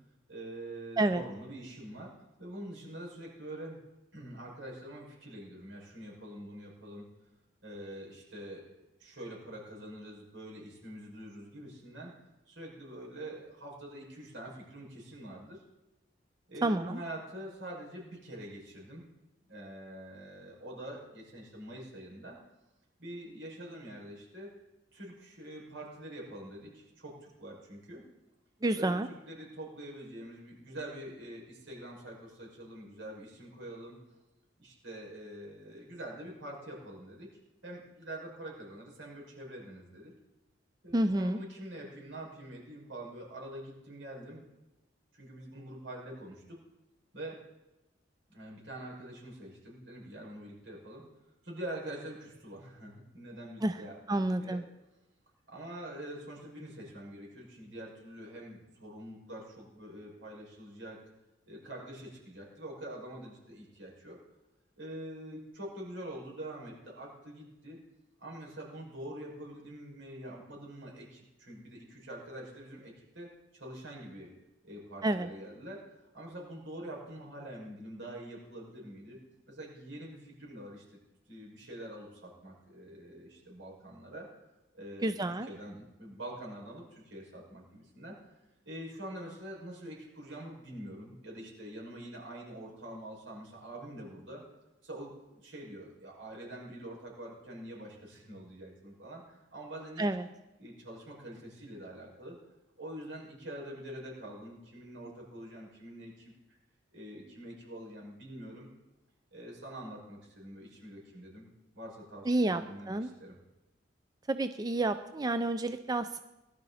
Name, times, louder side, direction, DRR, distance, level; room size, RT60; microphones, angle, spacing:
voice 1, 0.3-2.1 2.4-3.8 4.1-7.0 7.6-12.1 12.5-15.6 16.5-19.0 19.5-22.4 23.0-24.5 24.9-28.0 28.7-28.9 29.3-34.0 34.6-37.3 37.6-40.1 40.8-44.4 45.1-46.6 47.1-47.4 48.3-51.0 51.4-54.6 55.5-61.0 61.5-64.2 64.8-67.8 68.2-74.3 74.6-75.8 76.1-79.2 79.5-80.8 81.3-84.3 84.7-85.1 85.5-88.1 88.7-94.4 94.8-100.0 100.6-102.4 102.8-106.6 106.9-108.7 109.3-111.5 111.7-113.4, right 1 dB, 80° right, -2 dB, 6.0 m, -45 dB
voice 2, 16.6-17.0 28.6-29.1 40.9-41.4 53.6-54.6 75.0-75.3 85.0-85.5 100.0-100.3 112.3-113.1 114.3-116.2, right 2 dB, 20° right, 10 dB, 0.4 m, -30 dB
19.5 x 11.5 x 4.2 m, 0.99 s
head